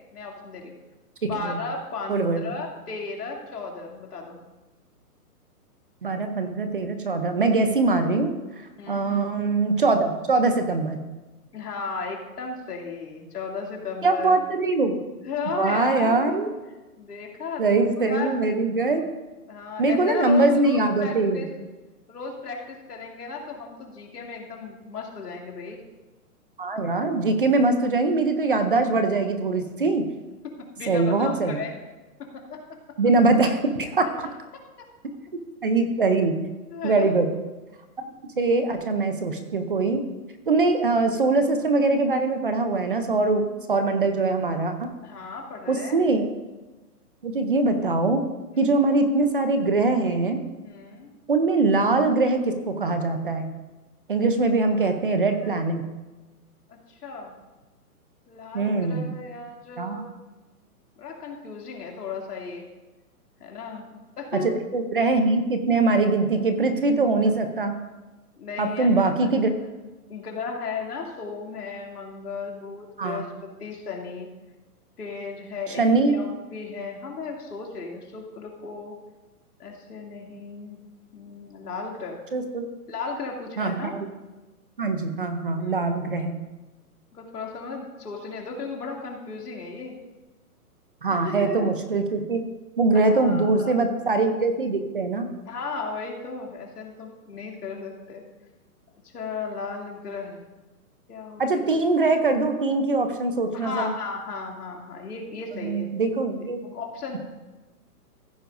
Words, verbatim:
मैं ऑप्शन दे रही हूँ। बारह, पंद्रह, तेरह, चौदह, बता दो। बारह, पंद्रह, तेरह, चौदह, मैं गैस ही मार रही हूँ। चौदह, चौदह सितंबर। हाँ एकदम सही, चौदह सितंबर। क्या बात कर रही हो? हाँ यार, देखा, सही सही, वेरी गुड। मेरे को ना नंबर्स नहीं याद होते। रोज प्रैक्टिस करेंगे ना तो हम तो जीके में एकदम मस्त हो जाएंगे भाई। हाँ यार, जीके में मस्त हो जाएंगे, मेरी तो याददाश्त बढ़ जाएगी थोड़ी सी। सही, बहुत सही, बिना बताए। सही सही, वेरी गुड। अच्छा अच्छा, मैं सोचती हूँ कोई, तुमने सोलर सिस्टम वगैरह के बारे में पढ़ा हुआ है ना, सौर सौर मंडल जो है हमारा। हाँ, पढ़ा उसमें मुझे ये बताओ कि जो हमारे इतने सारे ग्रह हैं उनमें लाल ग्रह किसको कहा जाता है? इंग्लिश में भी हम कहते हैं रेड प्लैनेट। अच्छा, लाल ग्रह यार, बड़ा कंफ्यूजिंग है थोड़ा सा ये, है ना? अच्छा, देखो ग्रह ही कितने हमारी गिनती के, पृथ्वी तो हो नहीं सकता। अब तुम बाकी के ग्रह है ना, सोम है, मंगल, बुध, बृहस्पति, शनि, तेज है, शनि भी है। हाँ मैं सोच रही हूँ शुक्र को ऐसे नहीं, लाल ग्रह, लाल ग्रह पूछा है ना? हाँ जी, हाँ हाँ, लाल ग्रह को थोड़ा सा मतलब सोचने दो क्योंकि बड़ा कंफ्यूजिंग है ये। हाँ है तो मुश्किल, क्योंकि वो ग्रह तो दूर से मतलब सारे जैसे ही दिखते हैं ना। हाँ वही तो, ऐसे तो नहीं कर सकते। अच्छा, लाल ग्रह क्या? अच्छा, तीन ग्रह कर दो, तीन की ऑप्शन सोचना। हाँ हाँ हाँ हाँ हाँ, ये ये सही है। देखो ऑप्शन,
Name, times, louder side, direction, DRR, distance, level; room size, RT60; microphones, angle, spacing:
voice 1, 0.1-0.7 1.2-4.4 8.8-9.3 11.5-14.4 15.2-16.4 17.0-18.3 19.5-21.5 22.1-25.8 30.7-31.7 32.2-32.8 34.2-34.3 36.7-37.1 45.0-46.0 48.5-48.9 50.6-51.1 54.8-55.6 56.7-57.3 58.3-60.1 61.0-62.6 63.4-64.5 68.4-69.3 70.1-74.3 75.0-79.0 79.6-80.8 81.1-82.2 82.9-83.9 85.5-85.8 87.1-90.0 91.1-91.7 93.1-93.8 95.4-98.2 99.0-100.4 101.1-101.7 103.5-105.9 106.7-107.2, left 4 dB, 75° left, 0 dB, 2.7 m, -35 dB
voice 2, 2.1-2.5 6.0-8.3 8.9-11.0 14.0-15.0 15.6-16.5 17.6-19.0 19.8-21.4 26.6-30.0 30.9-31.6 33.0-34.3 35.6-36.4 36.8-37.3 38.4-40.0 40.5-44.9 45.7-46.3 47.2-48.2 48.6-50.4 51.3-53.5 54.1-55.8 58.5-59.1 59.8-60.0 64.3-67.7 68.6-69.5 73.0-73.2 75.7-76.2 82.3-82.7 83.6-84.1 84.8-86.3 91.0-92.4 92.8-95.3 101.4-103.9 105.6-106.7, right 3 dB, 35° right, 7 dB, 0.7 m, -22 dB
15.0 x 9.6 x 2.6 m, 1.1 s
hypercardioid pair, 175°, 47 cm